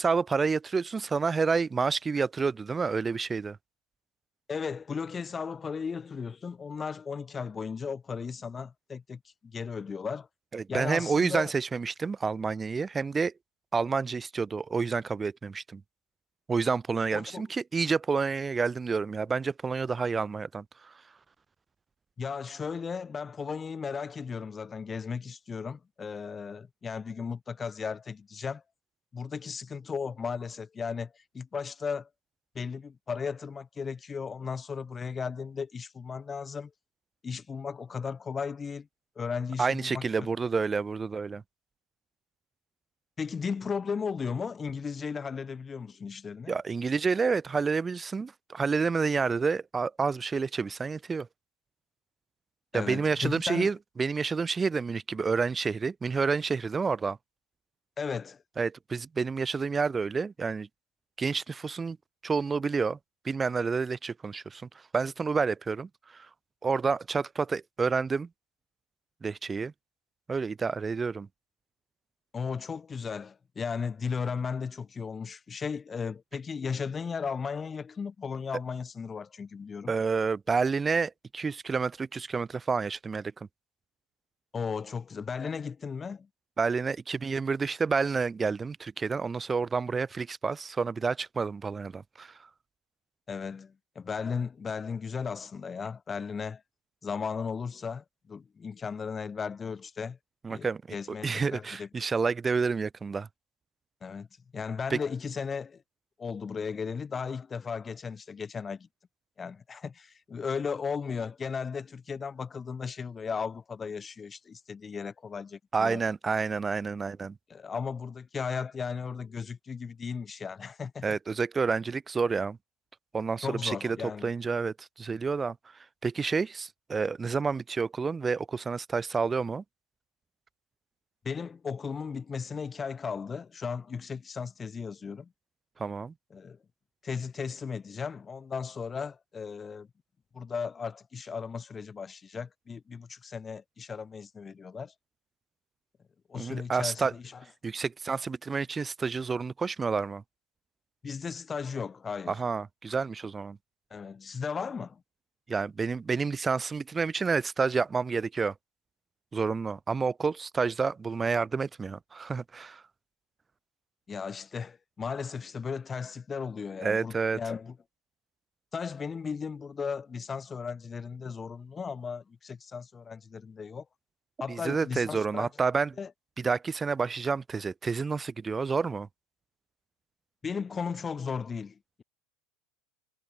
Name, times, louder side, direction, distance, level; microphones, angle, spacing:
voice 1, 0.0-3.6 10.5-13.3 13.7-15.8 16.5-20.6 39.6-41.4 46.5-51.3 52.7-57.2 58.6-60.7 61.2-62.0 62.2-63.0 63.2-66.3 66.6-68.3 69.2-69.7 70.3-71.3 79.9-83.3 86.6-92.3 100.4-101.0 101.2-103.3 104.9-105.0 115.7-117.4 121.0-122.6 123.1-124.0 124.2-125.6 126.0-129.6 135.8-136.1 146.4-147.1 147.6-150.2 152.3-153.6 155.5-158.5 159.3-162.8 166.8-167.4 174.5-175.9 176.4-179.1, right 5 dB, 20° right, 1.9 m, -29 dB
voice 2, 4.5-10.3 10.7-11.5 17.1-17.4 22.2-28.6 29.1-32.1 32.5-36.7 37.2-38.9 39.2-40.3 43.2-46.6 52.7-53.7 58.0-58.4 72.3-79.9 84.5-86.3 93.3-96.6 97.0-100.2 100.5-101.9 104.0-104.3 104.5-105.8 106.2-108.9 109.4-116.0 117.5-121.1 123.4-124.3 131.2-135.3 136.3-136.6 137.0-139.9 140.3-144.9 146.3-147.4 151.0-152.4 153.9-155.0 164.1-167.8 168.7-173.8 174.4-175.5 176.0-176.1 180.4-182.0, left 5 dB, 25° left, 2.6 m, -36 dB
hypercardioid pair, 80°, 0 cm